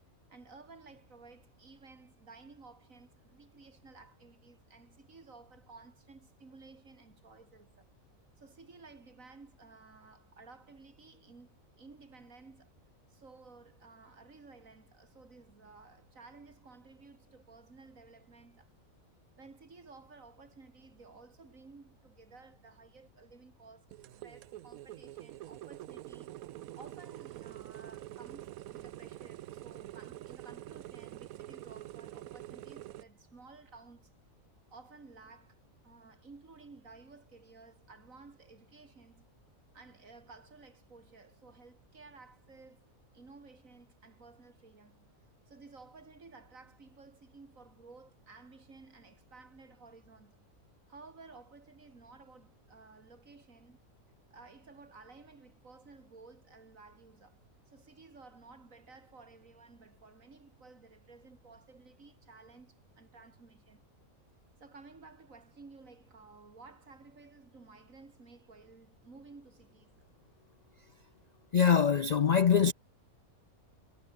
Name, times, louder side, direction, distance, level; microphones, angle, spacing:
voice 1, 0.3-7.9 8.4-12.7 13.1-18.7 19.4-24.0 24.2-26.3 26.8-34.1 34.7-35.6 35.8-39.3 39.7-45.1 45.5-50.5 50.9-53.8 54.3-57.4 57.7-63.8 64.6-70.1, right 4 dB, 70° right, 3.2 m, -55 dB
sound 1, 23.9-33.0, right 14 dB, 85° right, 1.1 m, -46 dB
voice 2, 71.5-72.7, left 7 dB, 65° left, 0.4 m, -23 dB
omnidirectional pair, 1.5 m